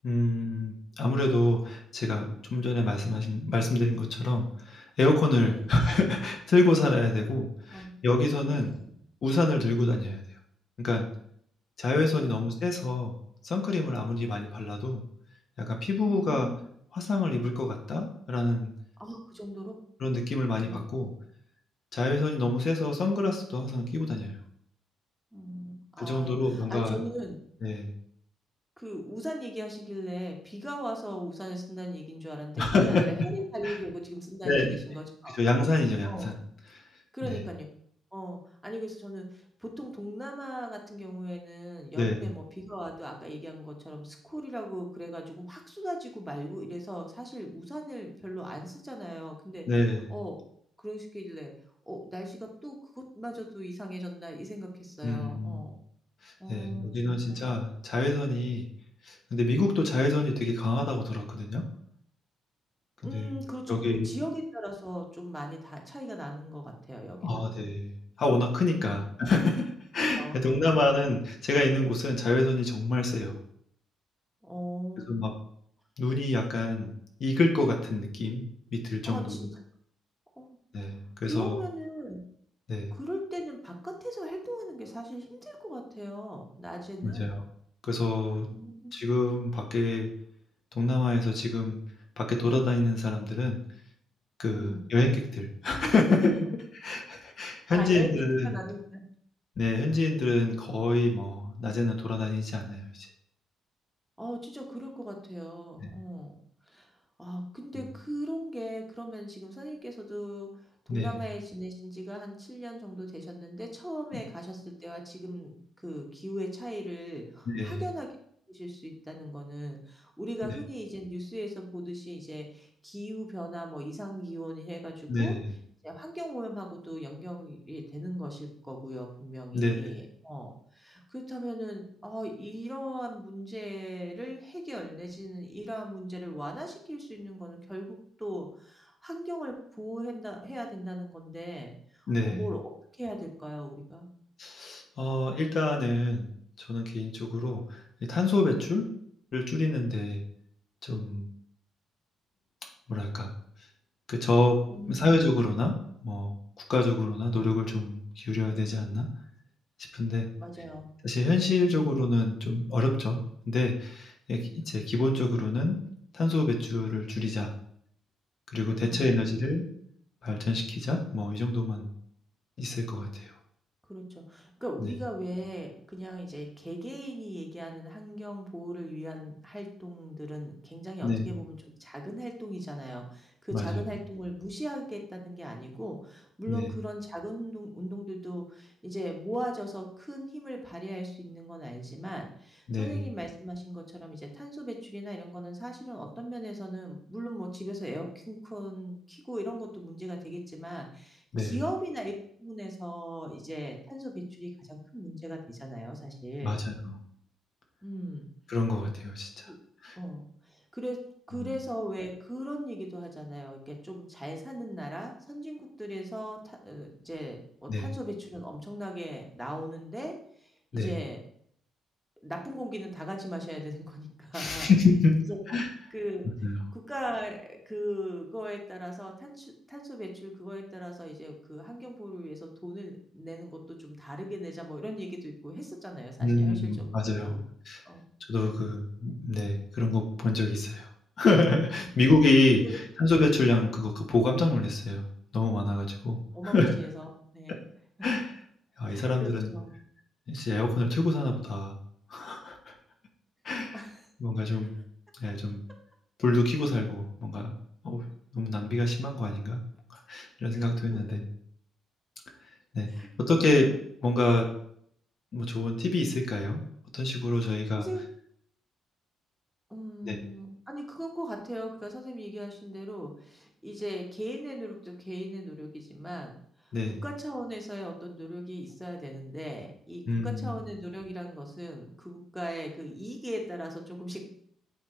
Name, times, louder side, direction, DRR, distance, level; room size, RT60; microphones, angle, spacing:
voice 1, 0.0-8.7 9.2-10.2 10.8-11.1 11.8-13.1 13.4-15.0 15.6-16.5 16.9-18.7 20.0-21.1 21.9-24.4 26.0-27.0 27.6-27.9 32.6-33.1 33.6-33.7 34.4-34.8 35.3-36.3 36.7-36.8 42.0-42.2 49.7-50.1 55.0-55.6 56.2-58.7 59.0-61.7 63.1-63.3 63.7-64.1 67.2-73.4 75.1-75.3 76.0-76.9 77.2-78.4 78.7-79.4 80.7-81.6 82.7-82.9 87.0-87.4 87.8-88.5 88.9-90.1 90.7-91.8 92.2-93.6 94.4-96.5 96.7-98.5 99.6-103.1 105.8-105.9 110.9-111.1 117.5-117.8 125.1-125.4 129.5-129.9 142.1-142.4 144.4-146.3 146.6-148.9 149.3-150.2 150.8-151.3 152.9-153.3 154.1-155.8 156.0-156.4 156.7-159.1 159.9-160.3 161.0-165.8 166.1-167.5 168.5-169.7 170.2-171.9 172.6-173.3 174.8-174.9 181.0-181.3 183.5-183.8 186.5-186.6 192.7-193.0 201.3-201.6 206.4-207.0 208.5-209.5 209.8-210.0 211.4-211.5 217.7-217.9 220.7-220.9 224.3-225.2 225.5-225.7 226.4-226.6 236.2-237.3 237.7-237.8 238.3-240.9 241.2-245.1 245.3-246.7 248.0-248.4 248.8-249.5 250.3-251.8 252.1-252.7 253.4-253.8 254.2-254.7 255.1-255.6 256.2-257.5 257.8-258.1 258.3-259.6 259.9-261.2 262.7-262.9 263.2-263.7 264.0-264.5 265.3-266.6 266.9-267.9 270.0-270.2 276.7-277.0 280.1-280.5, left 2 dB, 55° left, 2 dB, 1.1 m, -27 dB
voice 2, 8.4-8.9 12.1-12.4 16.0-16.6 19.0-19.8 20.6-21.0 25.3-27.3 28.8-35.4 36.1-36.3 37.1-37.7 38.1-49.7 50.1-50.4 50.8-51.5 51.9-55.7 56.4-57.5 63.0-67.4 68.8-69.0 70.2-70.8 74.4-75.2 79.1-79.6 80.4-80.6 81.2-82.2 82.9-87.3 88.5-88.9 94.5-94.9 97.7-99.0 104.2-106.4 106.7-106.9 107.2-110.5 110.9-115.5 115.8-118.1 118.5-125.4 125.8-141.7 142.2-142.7 143.0-144.1 154.7-155.1 160.4-160.9 168.7-169.3 173.9-202.1 202.4-206.5 207.8-208.3 209.5-209.6 210.0-211.0 211.3-221.2 222.2-224.7 225.3-225.4 225.9-226.3 226.7-237.4 237.8-238.0 241.8-241.9 242.6-242.8 246.3-247.6 248.9-249.7 253.7-254.1 254.4-254.7 260.6-261.0 262.9-263.7 267.8-268.0 269.7-276.3 276.8-284.2, equal, 5° right, 1 dB, 1.3 m, -39 dB
9.0 x 3.4 x 3.2 m, 0.66 s
cardioid pair, 90°, 0 cm